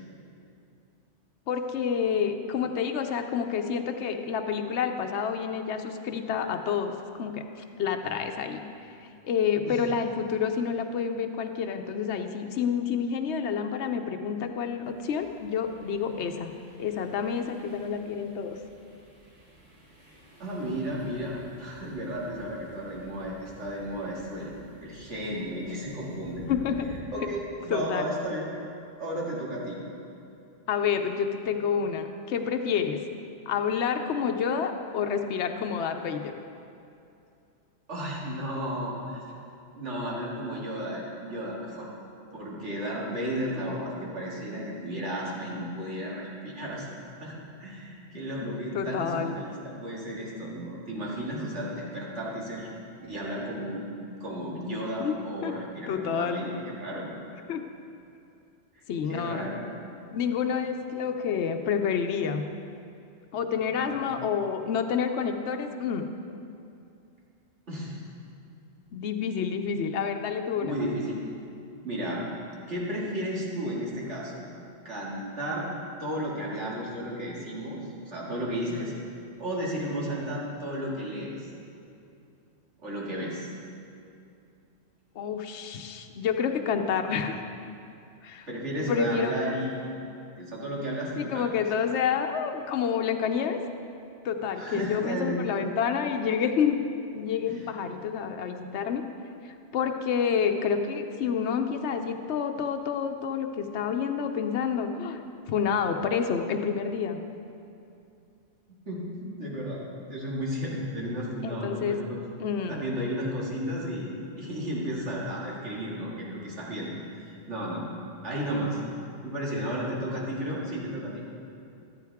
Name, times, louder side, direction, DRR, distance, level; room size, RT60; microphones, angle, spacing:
voice 1, 1.5-7.4 7.8-8.6 9.2-16.5 16.8-18.6 26.5-26.9 27.7-28.1 30.7-33.0 33.5-36.3 48.4-49.4 55.0-55.1 55.4-55.5 55.9-56.4 57.5-57.6 58.9-59.5 60.1-62.4 63.3-66.0 68.9-70.7 85.2-87.4 88.2-88.5 88.9-89.3 91.2-93.6 94.2-96.8 97.1-99.0 99.4-105.2 105.5-107.2 111.4-112.0 112.4-112.8, left 7 dB, 75° left, 5 dB, 0.9 m, -28 dB
sound 1, 14.8-27.0, equal, 65° right, 2.4 m, -52 dB
voice 2, 20.4-26.5 27.1-28.6 29.0-29.8 37.9-39.2 39.7-41.9 42.3-46.9 47.2-47.3 47.6-52.7 53.0-53.9 54.2-57.1 58.7-58.8 59.1-59.7 63.8-64.1 67.7-68.0 70.6-71.2 71.8-72.2 72.7-74.4 74.8-75.7 76.0-78.9 79.4-81.5 82.8-83.5 88.5-89.9 90.4-91.5 94.6-95.5 97.5-97.6 108.9-109.8 110.1-112.2 112.7-117.0 117.2-117.8 118.2-118.8 119.2-121.2, equal, 85° right, -5 dB, 2.5 m, -33 dB
14.0 x 12.5 x 3.5 m, 2.6 s
omnidirectional pair, 1.2 m